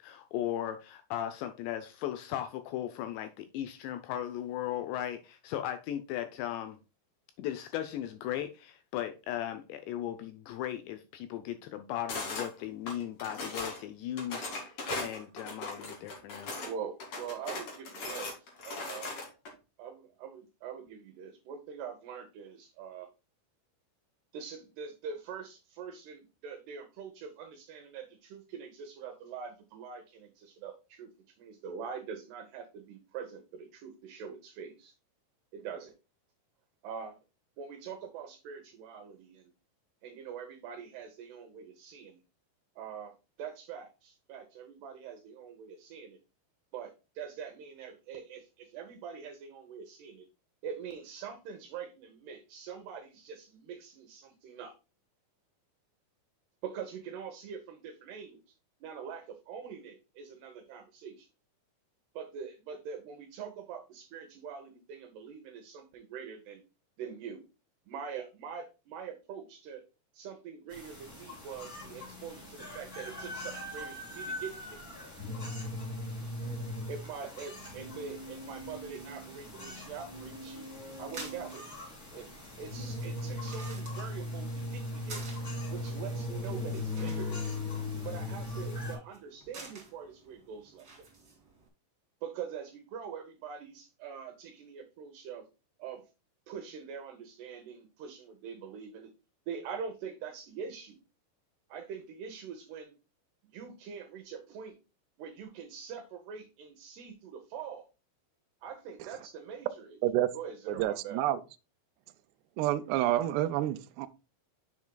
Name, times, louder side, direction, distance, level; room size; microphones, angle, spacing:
voice 1, 0.0-6.8 7.4-16.5, left 11 dB, 85° left, 2.5 m, -37 dB
sound 1, 12.1-12.5 12.9-13.8 14.2-16.7 17.0-19.5, left 3 dB, 45° left, 2.5 m, -38 dB
voice 2, 16.6-18.3 18.7-19.1 19.8-23.1 24.3-34.9 35.5-35.9 36.8-37.2 37.6-39.5 40.0-42.2 42.8-43.1 43.4-46.2 46.7-50.3 50.6-54.7 56.6-58.6 58.8-61.3 62.1-66.6 67.0-67.4 67.9-69.8 70.1-74.8 76.9-80.7 81.0-81.7 82.1-82.3 82.6-85.2 85.7-87.5 88.0-90.9 92.2-95.4 95.8-96.0 96.5-99.1 99.5-101.0 101.7-102.9 103.4-104.8 105.2-107.9 108.6-110.0 110.3-111.2, right 7 dB, 75° right, 2.6 m, -44 dB
sound 2, 70.7-89.0, left 1 dB, 20° left, 3.1 m, -39 dB
sound 3, 80.9-91.7, right 3 dB, 30° right, 2.4 m, -51 dB
voice 3, 110.7-111.4 112.6-114.1, right 13 dB, 90° right, 2.3 m, -28 dB
7.8 x 7.2 x 2.3 m
omnidirectional pair, 5.7 m